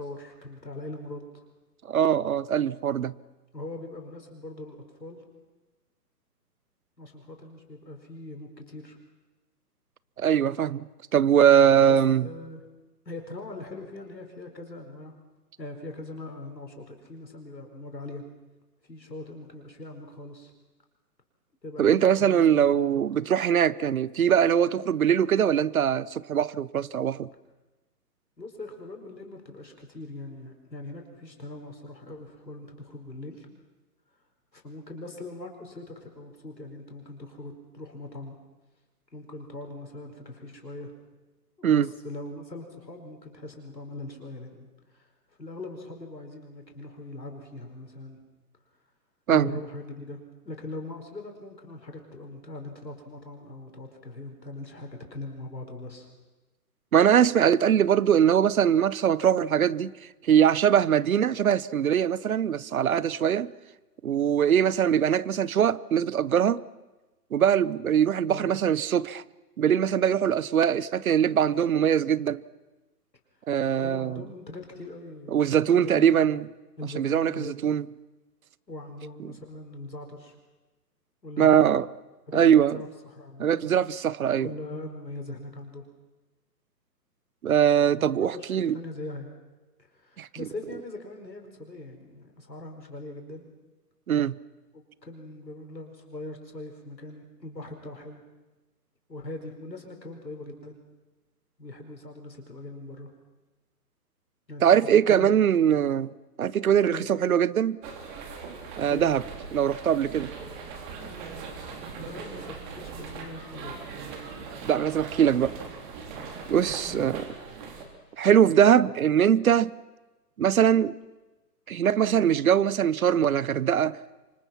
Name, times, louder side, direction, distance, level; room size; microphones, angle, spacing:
voice 1, 0.0-1.5 3.5-5.2 7.0-9.0 11.9-12.7 13.1-15.1 15.6-18.2 18.8-20.5 21.6-22.9 28.4-33.5 34.5-38.4 39.1-40.9 41.6-45.1 45.4-48.2 49.3-56.1 68.3-68.5 73.8-75.3 75.6-76.0 76.8-77.6 78.7-80.4 81.2-81.7 82.3-83.7 84.4-85.8 88.0-89.4 89.9-93.4 94.7-98.2 99.1-100.8 101.6-103.1 104.5-105.3 105.7-106.1 106.9-107.1 108.8-109.1 111.3-111.7 112.0-113.9 116.7-117.0, left 2 dB, 85° left, 5.0 m, -41 dB
voice 2, 1.9-3.1 10.2-12.3 21.8-27.3 41.6-41.9 49.3-49.5 56.9-59.9 60.2-63.5 64.0-66.6 67.3-69.2 69.6-72.4 73.5-74.2 75.3-76.5 77.0-77.8 79.2-79.3 81.4-81.9 82.3-82.8 83.4-84.5 87.4-88.8 90.2-90.3 94.1-94.4 104.6-106.1 106.4-107.8 108.8-109.2 109.5-110.3 114.6-115.6 116.5-117.2 118.2-119.7 120.4-121.0 121.7-124.0, right 9 dB, 60° right, 0.8 m, -22 dB
Kings Cross - Footsteps in Station, 107.8-117.8, right 5 dB, 30° right, 3.6 m, -40 dB
27.0 x 24.5 x 6.0 m
figure-of-eight pair, 135°, 49 cm